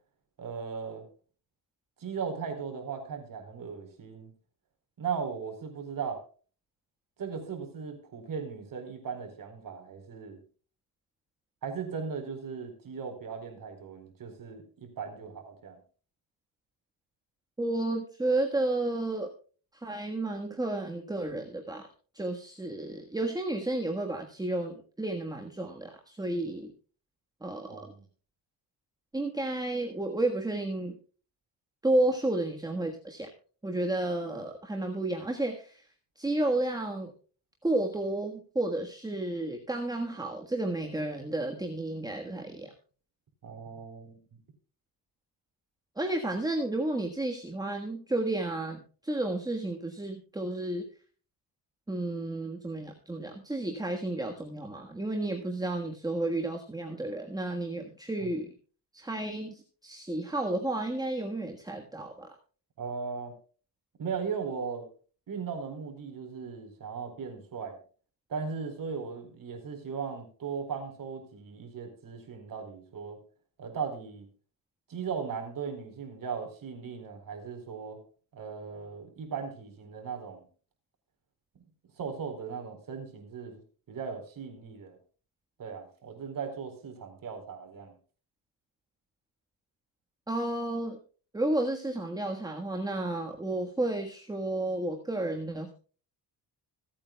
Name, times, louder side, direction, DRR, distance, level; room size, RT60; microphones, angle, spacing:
voice 1, 0.4-1.1 2.0-4.3 5.0-6.2 7.2-10.4 11.6-15.8 27.7-28.0 43.4-44.2 58.2-58.3 62.8-63.3 64.0-64.9 65.3-67.8 68.3-73.2 73.6-74.3 74.9-78.0 78.3-80.4 82.0-83.6 83.9-85.0 85.6-87.9, right 6 dB, 50° right, 6 dB, 4.1 m, -37 dB
voice 2, 17.6-19.3 19.7-21.9 22.1-26.7 27.4-27.9 29.1-31.0 31.8-33.3 33.6-35.8 36.2-37.1 37.6-42.7 46.0-50.8 51.9-58.5 58.9-62.4 90.3-91.0 91.3-95.7, right 2 dB, 10° right, 2 dB, 1.4 m, -32 dB
26.0 x 8.6 x 2.3 m, 0.39 s
cardioid pair, 140°, 41 cm